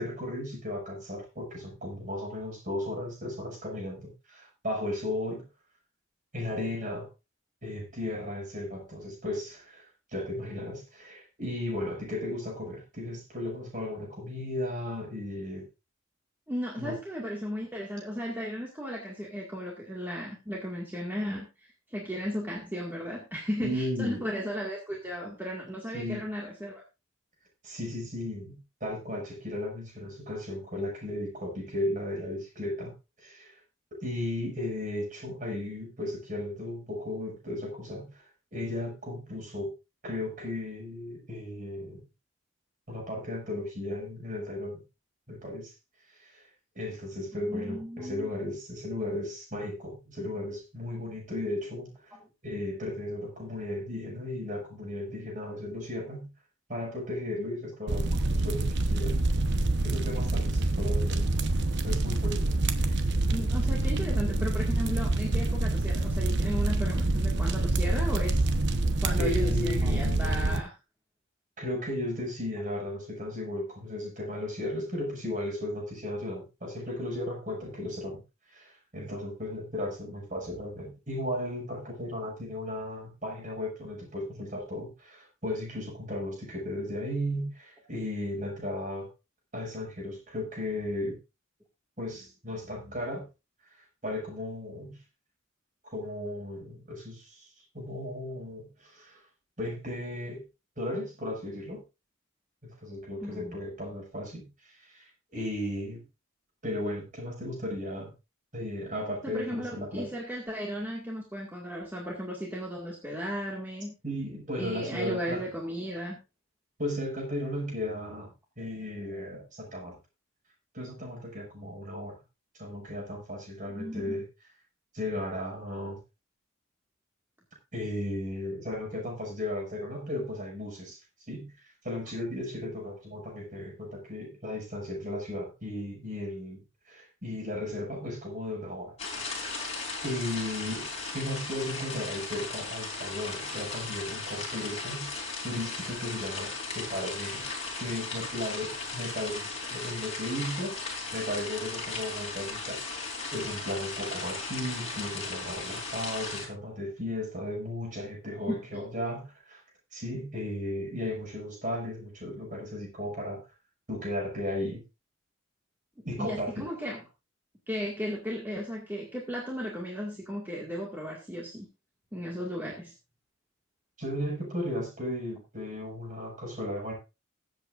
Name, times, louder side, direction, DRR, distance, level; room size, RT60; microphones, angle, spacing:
voice 1, 0.0-5.5 6.3-7.1 7.6-15.7 16.8-17.0 23.6-24.2 25.9-26.3 27.6-32.9 33.2-33.6 34.0-39.7 40.0-42.0 42.9-44.8 45.3-45.7 46.2-46.4 46.7-52.2 52.4-56.3 56.7-59.2 59.8-61.2 61.8-62.4 62.7-63.0 69.2-70.5 71.6-78.2 78.5-89.1 89.5-91.2 92.0-93.3 94.0-95.0 95.8-97.5 97.7-99.2 99.6-100.4 100.8-101.8 102.6-106.0 106.6-108.1 108.5-110.1 114.0-115.5 116.8-118.3 118.6-120.0 120.7-122.1 122.6-124.2 124.9-126.0 127.7-131.0 131.3-131.5 131.8-136.6 136.9-139.7 140.0-145.1 145.4-147.5 147.7-159.6 159.9-163.4 163.9-164.8 166.0-166.7 174.0-176.9, left 1 dB, 40° right, -1 dB, 6.2 m, -35 dB
voice 2, 16.5-26.8 47.3-48.3 63.3-70.7 103.2-103.6 109.2-113.9 114.6-116.2 123.6-124.2 158.5-158.8 166.2-167.0 167.7-171.7 172.1-172.9, equal, 10° right, -2 dB, 2.0 m, -35 dB
sound 1, 57.9-70.6, right 2 dB, 55° right, 1.0 m, -26 dB
sound 2, 139.0-156.5, left 3 dB, 30° left, 3.5 m, -36 dB
21.0 x 8.1 x 2.5 m, 0.27 s
head